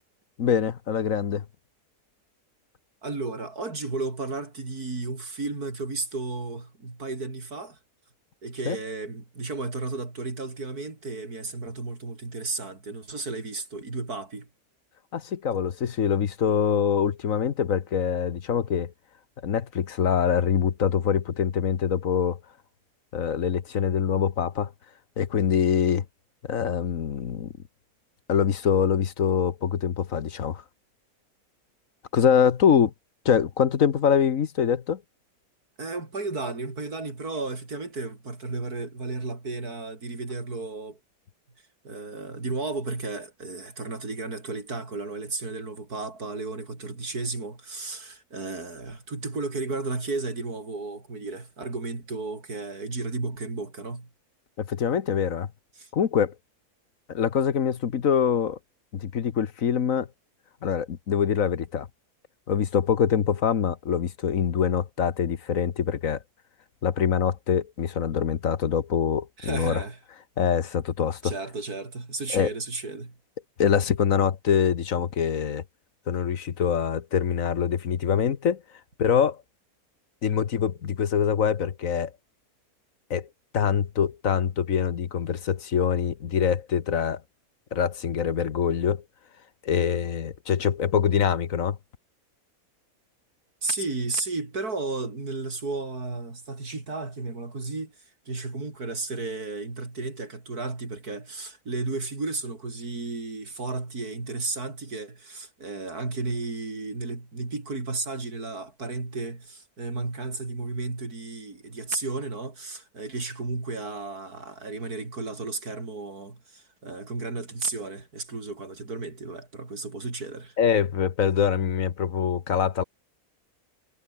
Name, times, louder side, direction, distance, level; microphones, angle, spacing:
voice 1, 0.4-1.5 8.7-8.8 15.1-18.9 19.4-22.4 23.1-24.7 25.2-26.1 26.4-27.5 28.3-30.6 32.1-32.9 33.2-35.0 54.6-55.5 55.9-56.3 57.1-58.6 58.9-60.1 60.6-61.9 62.5-66.2 66.8-69.8 70.4-71.3 72.3-72.5 73.6-75.6 76.1-78.6 79.0-79.4 80.2-82.1 83.1-83.3 83.5-87.2 87.7-89.0 89.6-91.8 120.6-122.8, left 7 dB, 60° left, 1.5 m, -24 dB
voice 2, 3.0-7.8 8.4-14.5 35.8-41.0 41.8-54.1 55.8-55.9 69.4-70.0 71.2-73.2 93.6-97.9 98.3-120.6, right 3 dB, 80° right, 4.8 m, -33 dB
omnidirectional pair, 1.6 m